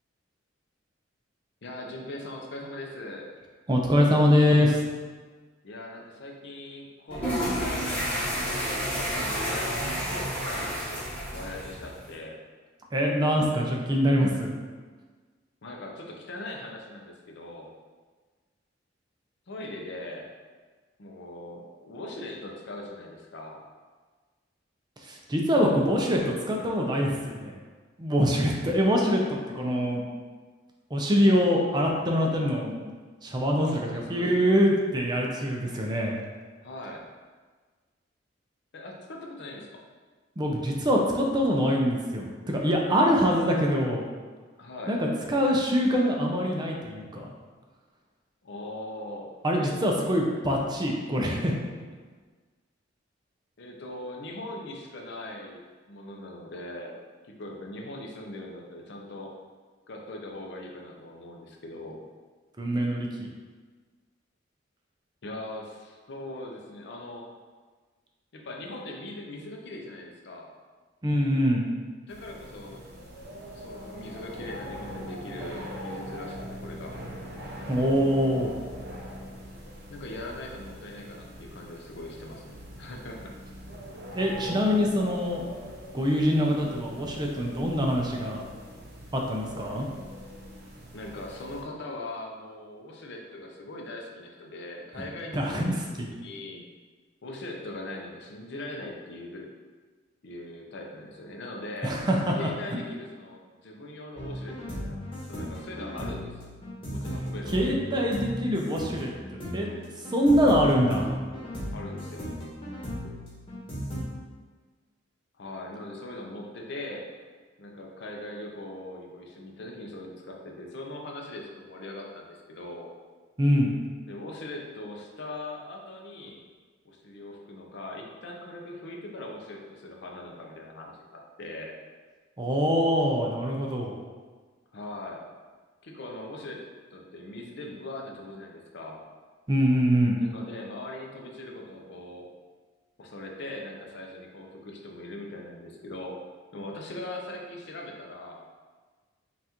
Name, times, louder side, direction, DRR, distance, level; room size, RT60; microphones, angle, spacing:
voice 1, 1.6-3.3 5.6-11.0 11.3-12.4 15.6-17.7 19.5-20.3 21.0-23.6 33.6-34.5 36.6-37.0 38.7-39.8 44.6-45.0 48.4-49.3 49.6-49.8 53.6-57.0 57.3-59.3 59.9-62.0 65.2-67.3 68.3-70.5 72.1-72.8 73.5-77.0 79.9-83.3 90.9-96.6 97.2-99.5 100.2-101.9 102.3-106.5 106.9-108.0 111.7-112.3 115.4-117.1 117.6-122.9 124.1-126.4 126.8-131.7 134.7-135.2 135.8-136.6 136.9-139.0 140.2-142.3 143.0-146.2 146.5-148.4, left 1 dB, 65° left, 0 dB, 0.6 m, -40 dB
voice 2, 3.7-4.8 12.9-14.5 25.0-27.5 28.0-30.0 30.9-32.9 33.2-36.2 40.4-44.1 44.9-47.3 49.4-51.5 62.6-63.3 71.0-71.7 77.7-78.5 84.1-85.4 85.9-88.5 89.1-89.9 95.3-96.1 101.8-102.3 102.7-102.8 107.5-109.1 109.5-109.7 110.1-111.1 123.4-123.7 132.4-134.0 139.5-140.2, equal, 20° right, -1 dB, 0.5 m, -24 dB
sound 1, 7.1-12.1, equal, 5° left, 1.1 m, -30 dB
sound 2, 72.1-91.6, equal, 60° right, 0.7 m, -42 dB
sound 3, 104.2-114.0, equal, 25° left, 1.1 m, -36 dB
5.4 x 2.5 x 2.9 m, 1.4 s
head